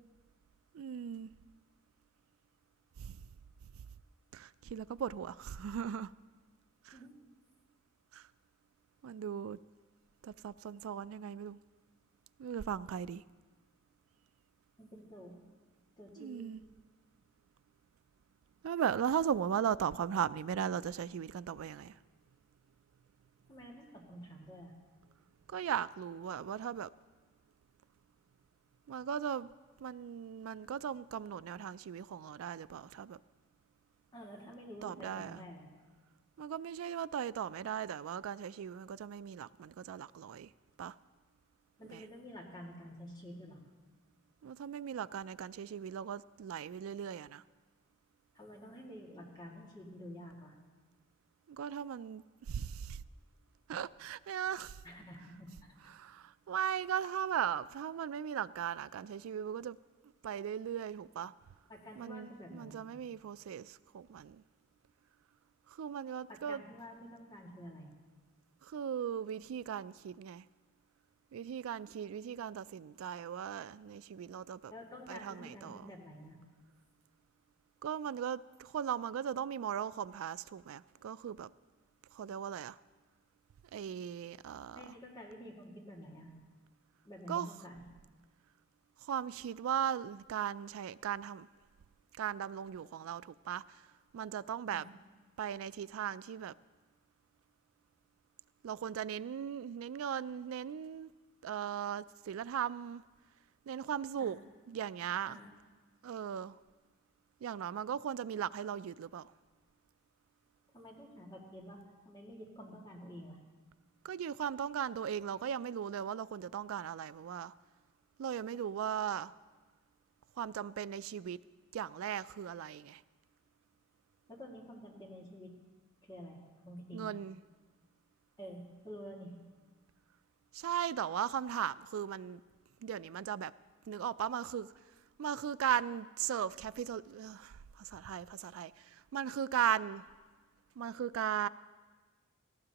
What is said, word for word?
อืมคิดแล้วก็ปวดหัว มันดูซับๆซ้อนๆยังไงไม่รู้ไม่รู้จะฟังใครดีมันเป็นตัวตัวจริงแล้วแบบแล้วถ้าสมมติว่าเราตอบคำถามนี้ไม่ได้เราจะใช้ชีวิตกันต่อไปยังไงทำไมไม่ตอบคำถามด้วยก็อยากรู้อะว่าถ้าแบบมันก็จะมันมันก็จะกำหนดแนวทางชีวิตของเราได้หรือเปล่าถ้าแบบตอบได้อะมันก็ไม่ใช่ว่าตอยตอบไม่ได้แต่ว่าการใช้ชีวิตมันก็จะไม่มีหลักมันก็จะหลักร้อยปะมันจะไม่มีหลักการในการใช้ชีวิตหรอแล้วถ้าไม่มีหลักการในการใช้ชีวิตเราก็ไหลไปเรื่อยๆอะนะทำไมต้องให้มีหลักการให้ชีวิตดูยากอ่ะก็ถ้ามันไม่ก็ถ้าแบบถ้ามันไม่มีหลักการอะการใช้ชีวิตมันก็จะไปเรื่อยๆถูกปะมันมันจะไม่มี process ของมันคือมันก็ก็ไม่ต้องการคืออะไรคือวิธีการคิดไงวิธีการคิดวิธีการตัดสินใจว่าในชีวิตเราจะแบบไปทางไหนต่อก็มันก็คนเรามันก็จะต้องมี moral compass ถูกไหมก็คือแบบเขาเรียกว่าอะไรอะไอเอ่อต้องการวิธีความคิดแบบไหนอะแบบก็ความคิดว่าการใช้การทำการดำรงอยู่ของเราถูกปะมันจะต้องแบบไปในทิศทางที่แบบเราควรจะเน้นเน้นเงินเน้นเอ่อศีลธรรมเน้นความสุขอย่างเงี้ยเอออย่างน้อยมันก็ควรจะมีหลักให้เรายึดหรือเปล่าทำไมต้องหาแบบยึดล่ะทำไมไม่ยึดความต้องการตัวเองล่ะก็ยึดความต้องการตัวเองเราก็ยังไม่รู้เลยว่าเราควรจะต้องการอะไรเพราะว่าเรายังไม่รู้ว่าความจำเป็นในชีวิตอย่างแรกคืออะไรไงแล้วตอนนี้ความจำเป็นในชีวิตคืออะไรเงินเออรู้แล้วนี่ใช่แต่ว่าคำถามคือมันเดี๋ยวนี้มันจะแบบนึกออกปะมันคือมันคือการเสิร์ฟแคปิตอลภาษาไทยภาษาไทยมันคือการมันคือการ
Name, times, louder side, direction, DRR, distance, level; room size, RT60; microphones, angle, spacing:
voice 1, 0.7-1.3 3.0-3.2 3.7-3.8 4.3-6.1 6.8-7.0 8.1-8.3 9.0-9.6 10.2-11.6 12.4-13.2 16.2-16.6 18.6-22.0 25.5-26.9 28.9-29.5 29.8-33.2 34.8-35.4 36.4-40.5 40.8-40.9 41.8-42.0 44.4-47.4 51.5-53.0 53.7-54.8 55.9-59.8 60.2-61.3 62.0-64.4 65.7-66.6 68.6-70.5 71.3-74.7 75.1-75.9 77.8-81.5 82.1-82.8 83.7-84.9 87.3-87.5 89.0-91.5 92.2-93.9 94.1-94.9 95.4-96.5 98.6-101.1 101.4-103.0 103.7-104.4 104.7-105.4 106.0-106.6 107.4-109.3 114.0-117.5 118.2-119.3 120.4-121.4 121.7-123.0 126.9-127.4 130.5-132.4 132.8-133.5 133.9-134.7 135.2-140.0 140.8-141.5, right 9 dB, 85° right, 16 dB, 0.3 m, -38 dB
voice 2, 14.8-15.3 16.0-16.5 23.5-24.7 34.1-35.7 41.8-43.6 48.3-50.5 54.8-55.5 61.7-62.8 66.3-67.9 74.7-76.4 84.7-86.3 87.0-87.8 94.7-94.9 104.2-104.4 105.3-105.5 110.7-113.4 124.3-125.5 126.0-126.4 126.6-127.1 128.4-129.3, equal, 20° left, -2 dB, 2.1 m, -49 dB
18.5 x 15.0 x 2.9 m, 1.3 s
head